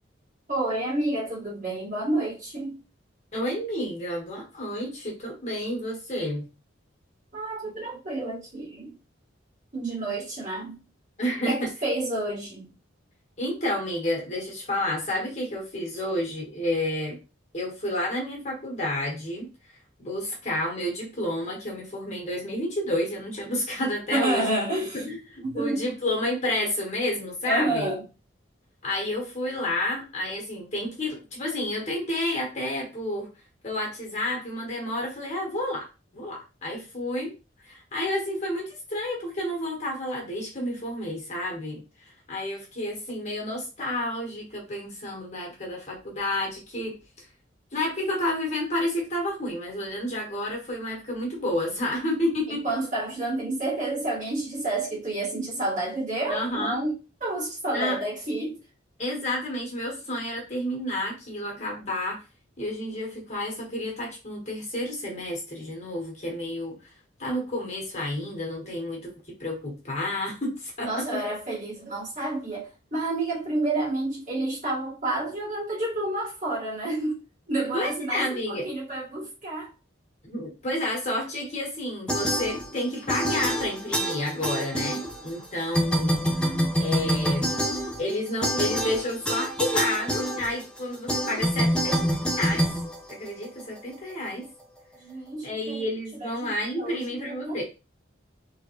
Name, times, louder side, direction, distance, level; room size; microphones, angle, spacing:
voice 1, 0.5-2.8 7.3-9.0 9.7-10.8 11.5-12.7 24.1-25.0 25.4-25.9 27.5-28.0 52.5-56.9 57.2-58.6 68.6-68.8 70.8-77.2 77.5-79.7 86.2-86.8 95.0-97.6, right 2 dB, 40° right, 1.7 m, -30 dB
voice 2, 3.3-6.5 11.2-11.7 13.4-17.2 17.5-24.6 24.9-27.9 28.8-33.3 33.6-35.9 36.1-37.3 37.6-47.0 47.7-52.6 56.3-56.8 57.7-58.0 59.0-62.2 62.6-66.8 67.2-69.1 69.4-71.0 77.7-78.7 80.2-87.5 88.0-92.0 92.4-92.7 93.1-94.4 95.4-97.6, left 1 dB, 35° left, 1.5 m, -30 dB
sound 1, 82.1-82.8 83.1-85.4 85.7-93.6, equal, 5° left, 0.6 m, -26 dB
3.8 x 3.2 x 3.1 m
head